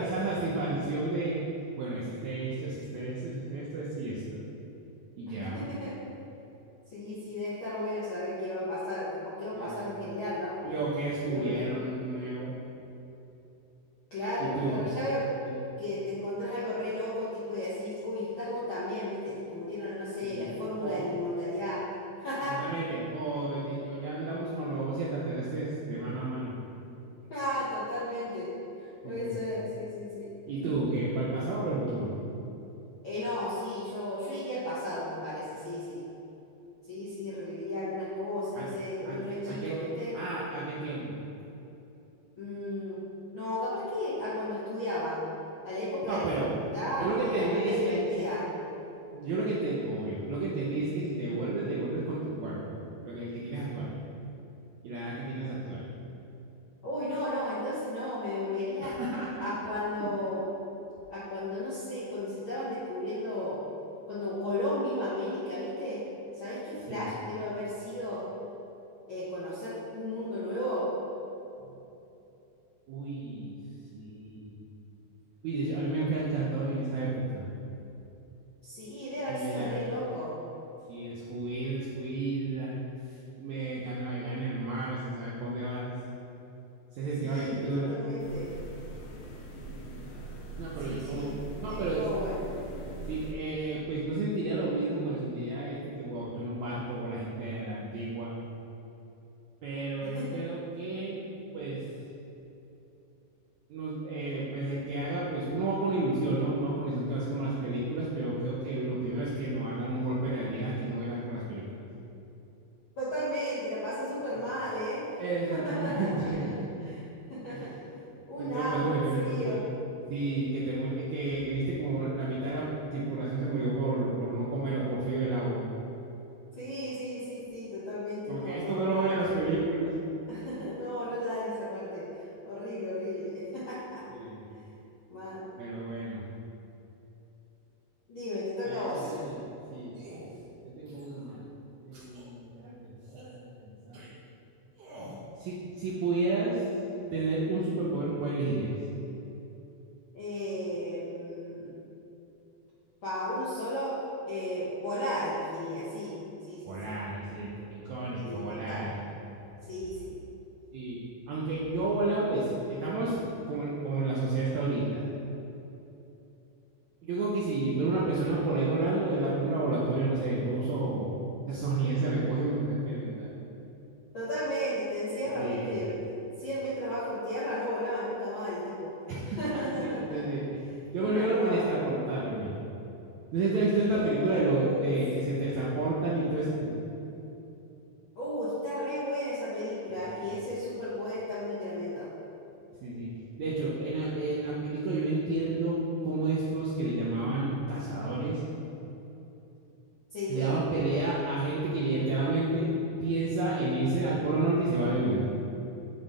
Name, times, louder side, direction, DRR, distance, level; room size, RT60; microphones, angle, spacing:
voice 1, 0.0-1.4 1.8-4.4 5.2-5.7 9.5-9.8 10.6-12.5 14.4-14.8 15.4-15.6 20.2-20.5 20.8-21.1 22.5-26.5 29.0-29.4 30.5-32.1 38.5-38.7 39.0-39.2 39.5-39.8 40.1-41.2 46.1-46.5 47.0-48.2 49.1-52.8 53.0-54.0 54.8-55.9 58.8-59.5 60.0-60.1 66.9-67.1 72.9-73.6 73.9-74.5 75.4-77.5 79.3-79.8 80.9-82.8 83.4-85.9 86.9-87.9 90.6-92.1 93.1-98.3 99.6-101.9 103.7-111.8 115.2-116.5 117.5-117.7 118.4-119.6 120.1-125.7 128.3-129.9 134.1-134.5 135.6-136.3 138.6-139.9 140.6-141.5 141.8-144.1 145.4-146.6 147.1-148.8 156.7-159.0 160.7-161.0 161.3-163.2 163.5-165.0 167.0-171.1 171.5-173.3 175.4-175.7 179.1-179.4 179.7-180.7 180.9-182.6 183.3-186.7 189.9-190.2 192.8-193.1 193.4-198.4 200.3-202.7 203.0-205.2, right 2 dB, 75° right, -5 dB, 1.7 m, -31 dB
voice 2, 5.3-6.0 6.9-10.5 11.2-11.6 14.1-15.2 15.8-21.8 22.2-22.6 27.3-28.5 29.0-30.3 33.0-36.1 36.9-40.1 42.4-43.0 43.3-45.2 45.6-48.5 56.8-58.9 59.4-60.5 61.1-63.6 64.1-66.0 66.3-68.2 69.1-70.9 78.6-80.3 87.2-88.5 90.8-91.3 91.7-92.3 100.1-100.4 113.0-115.2 115.5-117.7 118.3-119.6 126.6-129.0 130.3-134.0 135.1-135.4 138.1-139.1 150.1-151.7 153.0-153.9 154.3-156.2 156.5-156.9 158.1-158.9 159.6-160.2 174.1-175.9 176.4-178.9 179.2-180.2 181.0-181.6 183.9-184.9 188.1-192.1 200.1-200.5, left 1 dB, 65° left, -11 dB, 1.2 m, -34 dB
helicopter over courtyard Dresden Kunsthaus, 88.2-93.3, right 2 dB, 85° left, 2.6 m, -41 dB
Strong Man Hurt Noises, 139.1-139.4 139.9-140.3 140.9-141.4 141.9-142.2 143.0-143.4 143.9-144.1 144.8-145.2, equal, 60° right, 1.8 m, -48 dB
7.1 x 4.0 x 4.9 m, 2.9 s
omnidirectional pair, 4.2 m